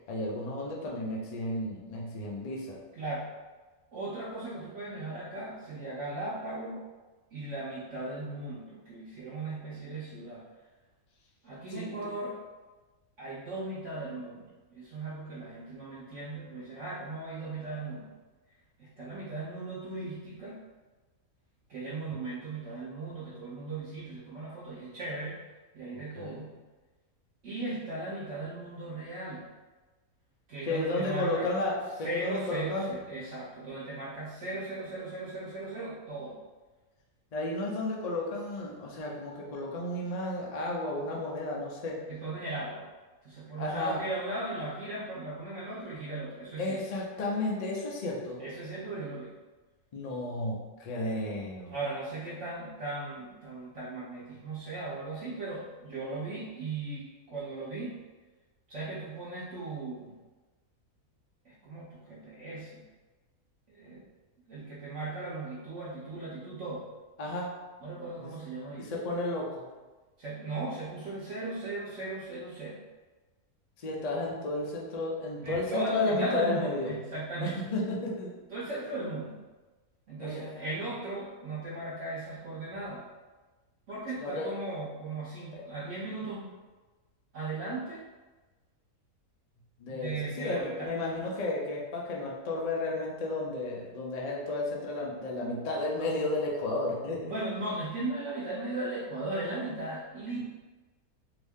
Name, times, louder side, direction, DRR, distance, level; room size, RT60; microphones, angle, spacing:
voice 1, 0.1-2.8 11.7-12.0 25.9-26.4 30.7-32.9 37.3-42.0 43.6-44.0 46.6-48.4 49.9-51.8 67.2-67.5 68.2-68.3 68.8-69.7 73.8-77.0 77.4-78.3 80.2-80.8 84.2-84.5 85.5-85.6 89.8-97.3 100.4-100.5, left 2 dB, 80° left, -2 dB, 0.3 m, -33 dB
voice 2, 3.0-3.3 3.9-6.8 7.3-10.4 11.4-12.4 13.2-18.1 18.8-20.6 21.7-25.4 25.7-26.5 27.4-29.5 30.5-31.5 32.0-36.4 42.1-42.9 43.2-46.8 48.4-49.3 51.7-57.9 58.7-60.1 61.4-62.8 63.7-64.0 64.5-66.9 67.8-68.9 70.2-72.8 75.4-77.6 78.5-79.4 80.1-83.0 83.9-86.5 87.3-88.0 89.9-90.9 97.2-100.4, right 2 dB, 60° right, -8 dB, 0.9 m, -37 dB
2.8 x 2.6 x 3.5 m, 1.2 s
omnidirectional pair, 1.6 m